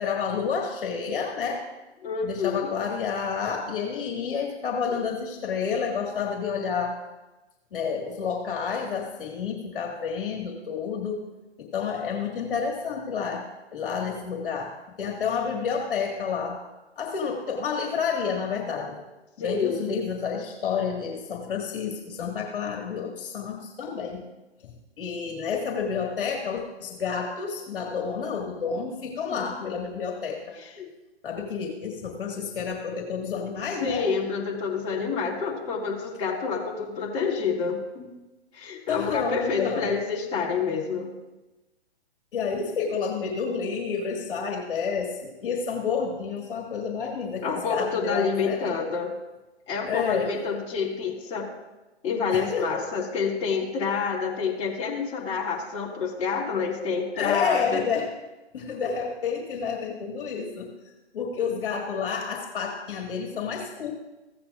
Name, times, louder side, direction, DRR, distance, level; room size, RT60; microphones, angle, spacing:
voice 1, 0.0-1.6 2.2-6.9 7.7-11.2 11.6-13.4 13.7-14.7 15.0-16.6 17.0-19.0 19.4-24.2 24.6-24.7 25.0-30.6 31.2-34.1 38.9-40.0 42.3-48.7 49.9-50.3 52.3-52.9 57.2-58.1 58.5-60.7 61.1-63.9, left 6 dB, 55° left, 1 dB, 1.9 m, -30 dB
voice 2, 2.0-2.7 19.4-19.9 29.3-29.7 30.6-30.9 33.8-38.1 38.5-41.1 47.4-49.1 49.7-51.5 52.0-57.8, left 5 dB, 20° left, -5 dB, 2.6 m, -28 dB
16.0 x 8.4 x 2.5 m, 1.1 s
figure-of-eight pair, 130°, 33 cm